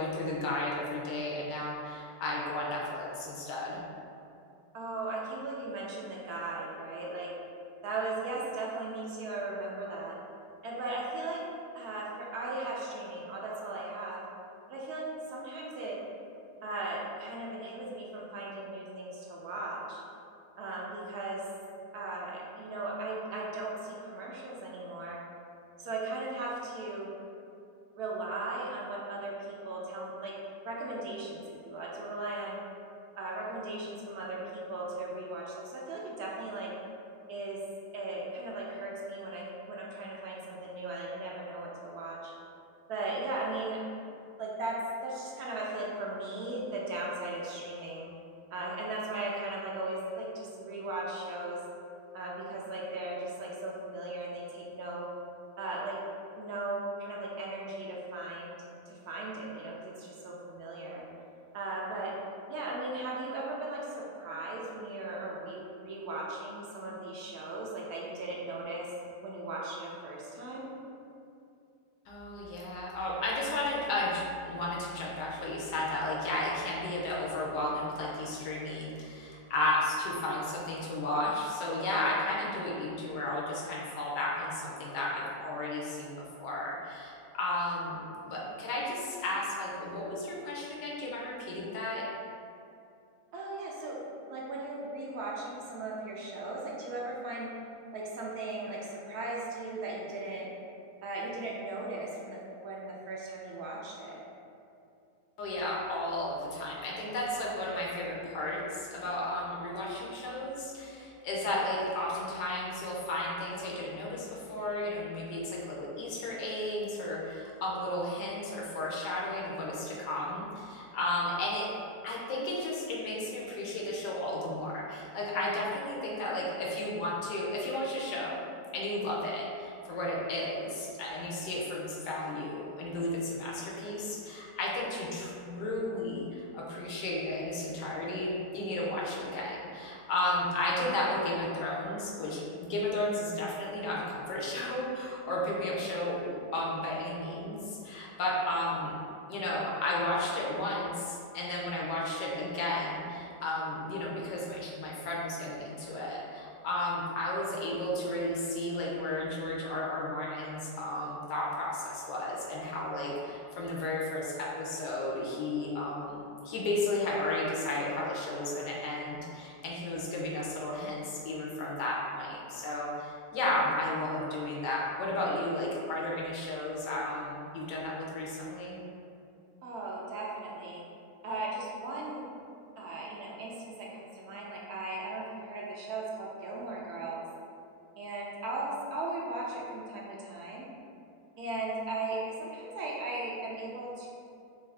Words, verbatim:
going through the guide every day, and now I go on Netflix instead. Oh, I can't believe you mentioned the guide, right? Like, that was yes, definitely me too, I remember that. And but I feel like, uh, for I have streaming, oh, that's all I have, but I feel like sometimes it, uh, kind of inhibits me from finding new things to watch, um, because, uh, you know, I I don't see commercials anymore, so I kind of have to rely on what other people tell me, like, recommendations, if you will. I have to rely on uh, recommendations from other people to rewatch them. So I feel like it definitely like is it kind of like hurts me when I when I'm trying to find something new. I like never know what to watch. But yeah, I mean, like that's that's just kind of I feel like for me the downside of streaming, uh, and that's why I kind of like always like just rewatch shows uh, because like they're just like so familiar and they take no uh, like no kind of like energy to find to find it, you know, because it's just so familiar. Uh, but yeah, I mean, have you ever been like surprised when you're re rewatching some of these shows, like that you didn't notice when you watched it a first time? Oh, yeah. Oh, I just wanted uh, j wanted to jump back to what you said that, like, yeah, it can be a bit overwhelming with, like, these streaming apps to find something to watch. So, yeah, I kinda do what you do where I'll just kind of fall back on something that I've already seen before. Um, but can I just ask, like, what was your question again? Do you mind repeating that? Oh yeah, so like when you're rewatching some of your shows, like do you ever find like something like surprised you that you didn't uh you didn't notice from the when the first time you watched it? Oh yeah, all of the time. I think that's like one of my favorite parts about um rewatching shows is that like oftentimes you'll find things that you didn't notice before. You know, maybe it's like little Easter eggs or um, little hints or foreshadowing of what is to come. Um, and it, I think it just it makes me appreciate the show all the more. Like I definitely think that like if you want to, if you watch a show and you love it for what it is and you see it for its value and you believe it's a masterpiece, I think to truly appreciate it in its entirety, you need to watch it again. Um, I did that with Game of Thrones, which Game of Thrones is definitely not a comfort show or a pick me up show um, by any means. But um, you know, I watched it once, and then when I watched it again, um, you know, because my my friend was getting into it, um, I was able to really see like where George R. R. Martin's um, thought process was, and how like from the very first episode, he um, he basically had already decided how the show was going to end, and he was giving us little hints even from that point. So yeah, I love doing that. What about you? Like, are there any shows um, you've done that with recently? Oh, definitely. Uh, just one, uh, you know, instance that comes to mind. Like I, I don't know if you've heard of the show. It's called Gilmore Girls, and I'll I'll rewatch it from time to time. And I sometimes I I am able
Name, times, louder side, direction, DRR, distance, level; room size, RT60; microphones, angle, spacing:
voice 1, 0.0-3.8 72.1-88.0 88.2-92.0 105.4-121.7 122.0-148.9 149.3-178.8, left 1 dB, 85° left, -4 dB, 1.2 m, -33 dB
voice 2, 4.7-7.3 7.8-10.1 10.6-11.4 11.7-14.2 14.7-15.0 15.3-16.0 16.6-20.0 20.6-21.4 21.9-25.2 25.8-27.1 27.9-30.3 30.6-32.6 33.2-36.7 37.3-37.6 37.9-42.3 42.9-43.8 44.4-44.7 45.0-48.1 48.5-51.6 52.1-55.1 55.6-56.0 56.4-58.6 58.9-61.0 61.5-62.1 62.5-68.9 69.2-70.7 93.3-94.0 94.3-97.5 97.9-100.5 101.0-104.2 179.6-180.8 181.2-182.2 182.8-187.2 188.0-190.7 191.4-194.1, right 2 dB, 70° right, -3 dB, 1.1 m, -37 dB
3.5 x 2.4 x 3.2 m, 2.5 s
omnidirectional pair, 1.8 m